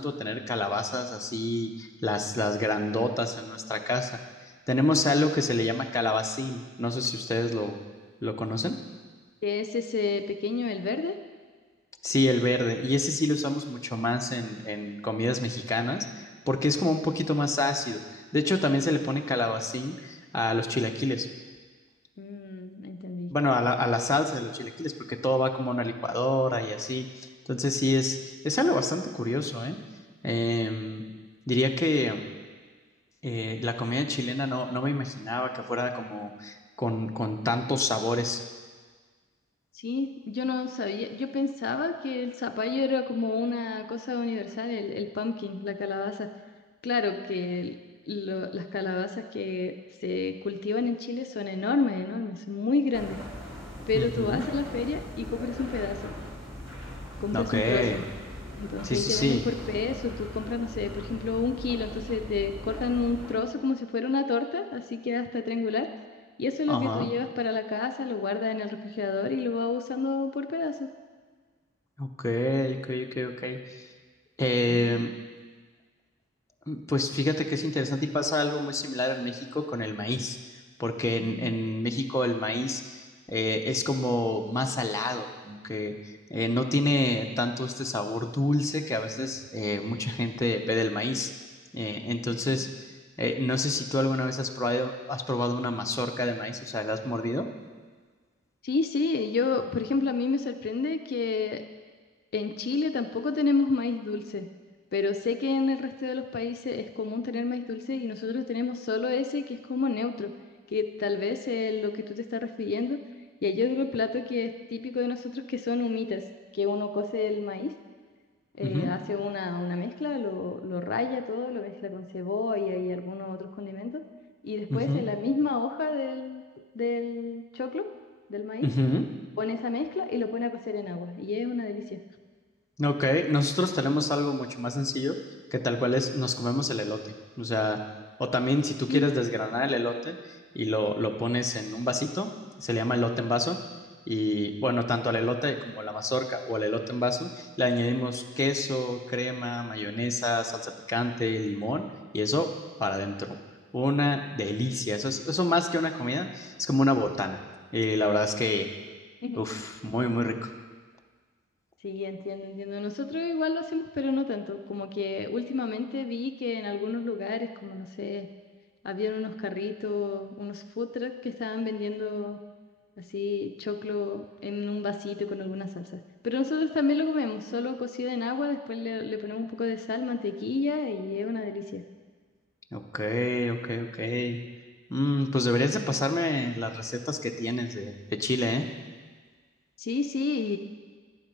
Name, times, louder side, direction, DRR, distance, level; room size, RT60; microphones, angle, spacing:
voice 1, 0.0-4.2 4.7-7.8 8.2-8.8 12.0-21.3 23.3-29.8 30.2-31.0 31.5-32.2 33.2-38.4 53.9-54.4 57.3-58.0 58.8-59.4 66.7-67.1 72.0-73.8 74.4-75.1 76.7-80.4 80.8-85.9 86.3-91.3 91.7-92.7 93.2-97.5 118.6-118.9 124.7-125.1 128.6-129.1 132.8-135.2 135.5-137.0 137.4-137.8 138.2-140.2 140.5-142.3 142.6-143.6 144.1-151.9 152.1-152.5 152.8-153.4 153.7-157.4 157.7-158.7 159.4-160.5 182.7-184.4 184.9-188.7, left 1 dB, 15° left, 3 dB, 0.7 m, -28 dB
voice 2, 9.4-11.2 22.2-23.3 39.8-46.3 46.8-47.8 48.1-49.8 50.0-53.2 53.9-56.1 57.2-58.0 58.6-65.9 66.4-70.9 74.7-75.1 81.2-81.5 89.8-90.0 92.5-92.6 98.6-101.6 102.3-104.5 104.9-110.3 110.7-113.0 113.4-116.2 116.5-117.7 118.6-124.0 124.4-126.4 126.7-127.9 128.3-128.7 129.4-132.0 138.9-139.1 154.1-154.3 159.2-159.4 161.8-168.3 168.8-172.4 173.0-181.8 189.8-190.6, left 4 dB, 55° left, 8 dB, 0.4 m, -30 dB
sound 1, 52.9-63.3, left 1 dB, 30° right, 3.8 m, -40 dB
11.5 x 10.5 x 5.3 m, 1.5 s
head